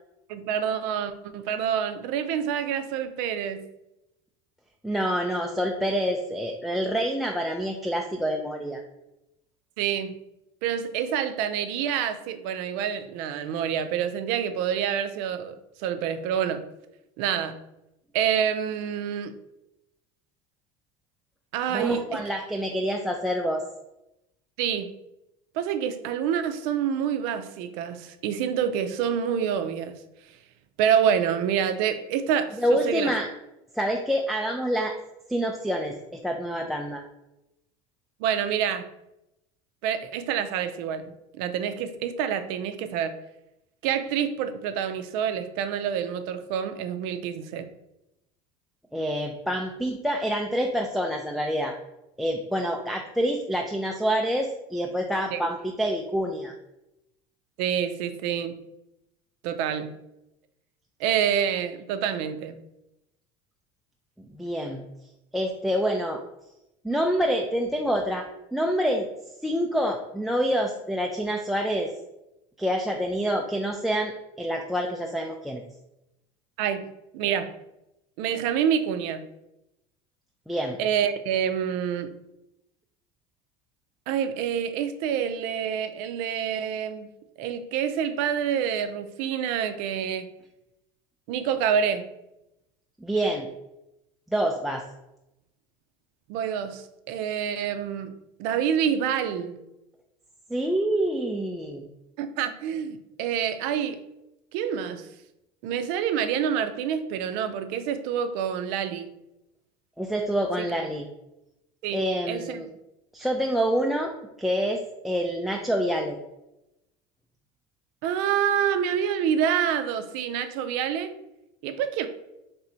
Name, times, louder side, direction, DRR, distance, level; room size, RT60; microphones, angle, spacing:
voice 1, 0.3-3.7 9.8-10.2 10.6-16.6 17.2-17.6 18.1-19.4 21.5-22.2 24.6-24.9 25.5-29.9 30.2-30.4 30.8-33.1 38.2-38.9 39.8-43.2 43.8-47.7 55.3-55.4 57.6-58.6 59.4-59.9 61.0-62.6 76.6-76.9 77.1-77.5 78.2-79.2 80.8-82.1 84.1-87.1 87.4-90.3 91.3-92.1 96.3-99.6 102.2-104.0 104.5-105.1 105.6-109.1 111.8-112.6 118.0-121.1 121.6-122.1, right 8 dB, 70° right, 8 dB, 0.5 m, -27 dB
voice 2, 4.8-8.8 21.7-23.6 32.6-33.3 33.7-34.9 35.3-37.0 48.9-51.7 52.2-56.5 64.4-64.8 65.3-66.2 66.8-68.3 68.5-69.1 69.4-71.9 72.6-75.6 80.5-80.8 93.0-93.5 94.3-94.8 100.5-101.9 110.0-111.1 111.9-112.7 113.1-114.1 114.4-116.2, equal, ahead, 2 dB, 0.4 m, -27 dB
3.4 x 2.6 x 4.3 m, 0.89 s
supercardioid pair, 110°, 15 cm